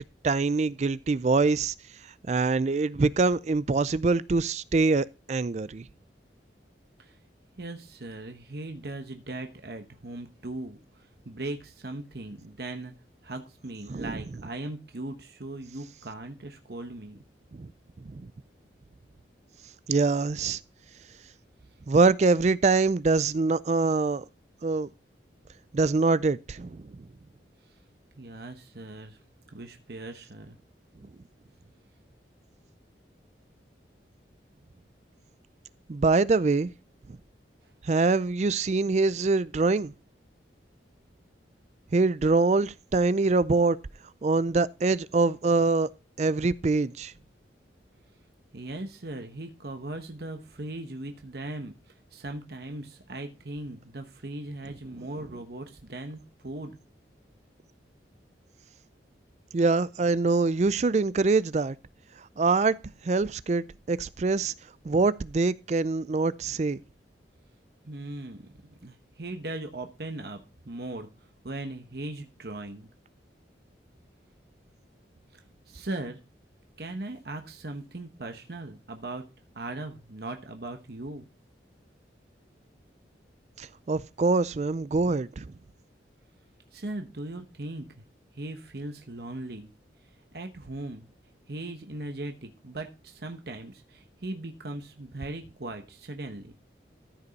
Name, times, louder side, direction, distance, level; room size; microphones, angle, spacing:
voice 1, 0.2-1.7 2.3-5.8 13.9-14.2 17.5-17.7 18.1-18.3 19.9-20.6 21.9-24.2 24.6-24.9 25.7-27.1 35.9-36.7 37.1-37.2 37.8-39.9 41.9-43.8 44.2-45.9 46.2-47.1 59.5-61.8 62.4-62.7 63.0-64.5 64.8-66.8 83.6-85.5, right 3 dB, 40° right, 0.4 m, -24 dB
voice 2, 7.6-12.9 13.2-17.2 27.6-27.7 28.2-29.2 29.5-30.6 48.5-56.8 67.8-71.1 71.4-72.9 75.3-75.4 75.7-76.2 76.8-79.2 79.5-81.3 86.7-88.0 88.3-89.7 90.3-91.1 91.5-96.5, right 2 dB, 60° right, 1.1 m, -39 dB
14.0 x 5.4 x 4.1 m
head